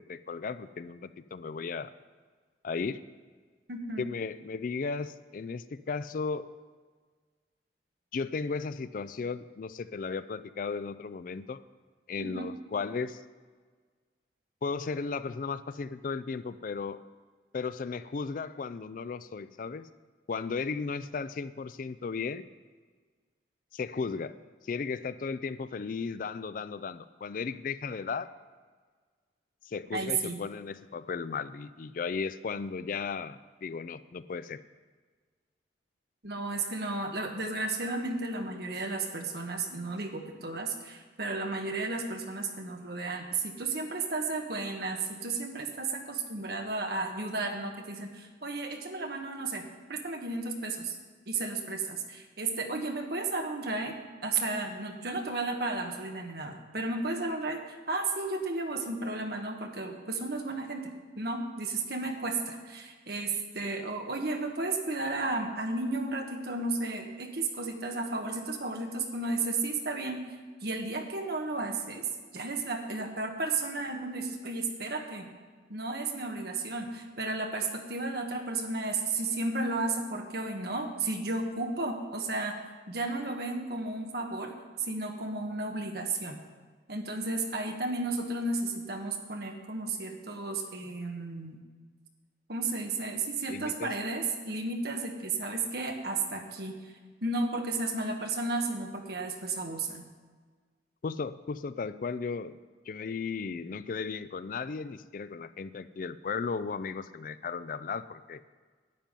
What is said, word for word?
de colgar porque en un ratito me voy a, a ir, que Ujú. me, me digas, en este caso, yo tengo esa situación, no sé, te la había platicado en otro momento, en los Ujú. cuales puedo ser la persona más paciente todo el tiempo, pero, pero se me juzga cuando no lo soy, ¿sabes? Cuando Eric no está al cien por ciento bien, se juzga. Si Eric está todo el tiempo feliz, dando, dando, dando. Cuando Eric deja de dar, se Ahí juzga y se pone sí. en ese papel mal. Y, y yo ahí es cuando ya digo, no, no puede ser. No, es que no, la- desgraciadamente la mayoría de las personas, no digo que todas, pero la mayoría de las personas que nos rodean, si tú siempre estás de buenas, si tú siempre estás acostumbrado a a ayudar, ¿no? Que te dicen, oye, échame la mano, no sé, préstame quinientos pesos y se los prestas. Este, oye, ¿me puedes dar un ride? O sea, no- yo no te voy a dar para la gasolina ni nada, pero ¿me puedes dar un ride? Ah, sí, yo te llevo sin problema, ¿no? Porque pues uno es buena gente. No, dices, ¿qué me cuesta? Este, o, oye, ¿me puedes cuidar a- al niño un ratito? No sé, X cositas a favorcitos, favorcitos que uno dice, sí, está bien. Y el día que no lo haces, ya eres la, la peor persona del mundo y dices, oye, espérate, no es mi obligación. Pero la perspectiva de la otra persona es, si siempre lo hace, ¿por qué hoy no? Si yo ocupo, o sea, ya no lo ven como un favor, sino como una obligación. Entonces, ahí también nosotros necesitamos poner como ciertos... em, ¿cómo se dice? Sí, ciertas Límites. paredes, límites de que sabes que hasta aquí, no porque seas mala persona, sino porque ya después abusan. Justo, justo tal cual yo, yo ahí no quedé bien con nadie, ni siquiera con la gente aquí del pueblo. Hubo amigos que me dejaron de hablar porque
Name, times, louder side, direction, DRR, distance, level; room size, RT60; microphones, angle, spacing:
voice 1, 0.0-1.9 2.6-3.0 4.0-6.5 8.1-11.6 12.1-13.2 14.6-17.0 17.5-19.9 20.3-22.5 23.7-24.4 24.6-28.3 29.6-34.6 93.5-93.9 101.0-102.6 102.9-108.4, left 5 dB, 50° left, 14 dB, 0.4 m, -35 dB
voice 2, 3.7-4.0 12.2-12.5 29.9-30.4 36.2-49.6 49.9-51.0 51.3-54.0 54.2-70.2 70.6-72.1 72.3-75.3 75.7-82.5 82.9-84.5 84.8-86.4 86.9-91.6 92.5-96.9 97.2-100.0, right 3 dB, 60° right, 4 dB, 1.4 m, -33 dB
11.5 x 9.1 x 5.3 m, 1.5 s
head